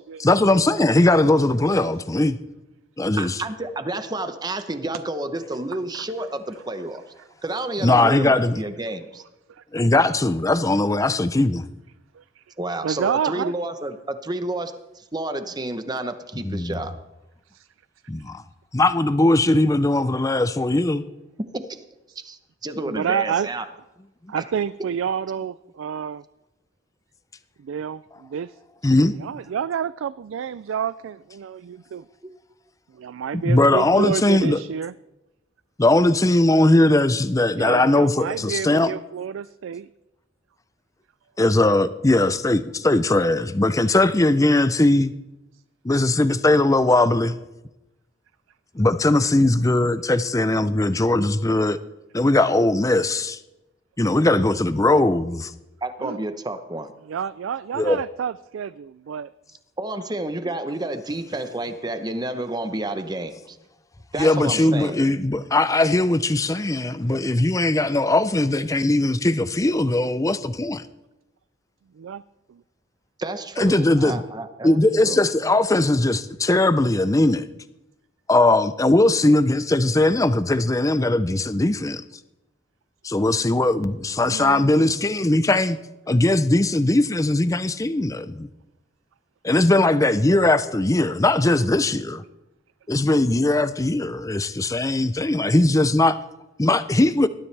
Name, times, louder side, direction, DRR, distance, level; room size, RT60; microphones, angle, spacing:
voice 1, 0.2-2.4 3.0-3.4 7.8-8.6 9.7-11.6 16.4-16.8 18.1-18.4 18.7-21.1 28.8-29.2 33.3-34.6 35.8-38.9 41.4-45.1 45.8-47.4 48.7-51.8 52.1-53.4 54.0-55.5 57.8-58.0 64.2-70.8 73.6-74.2 74.6-77.5 78.3-82.0 83.0-85.8 86.1-88.5 89.4-92.2 92.9-96.2 96.6-97.3, left 2 dB, 15° left, 13 dB, 0.5 m, -19 dB
voice 2, 3.2-7.0 7.4-9.2 12.6-17.0 21.5-21.8 22.2-23.7 24.4-24.5 55.8-56.9 59.8-63.6 64.1-65.0 73.2-75.2, right 2 dB, 20° right, 9 dB, 0.9 m, -30 dB
voice 3, 9.5-9.8 12.2-12.4 12.8-13.5 17.5-17.7 22.9-23.5 24.3-26.2 27.6-28.5 28.8-32.1 32.9-34.9 37.6-39.9 56.0-56.2 57.1-59.3 72.0-72.2 72.5-72.6 84.2-84.9, right 7 dB, 80° right, 16 dB, 0.3 m, -29 dB
19.5 x 13.0 x 3.4 m, 0.95 s
head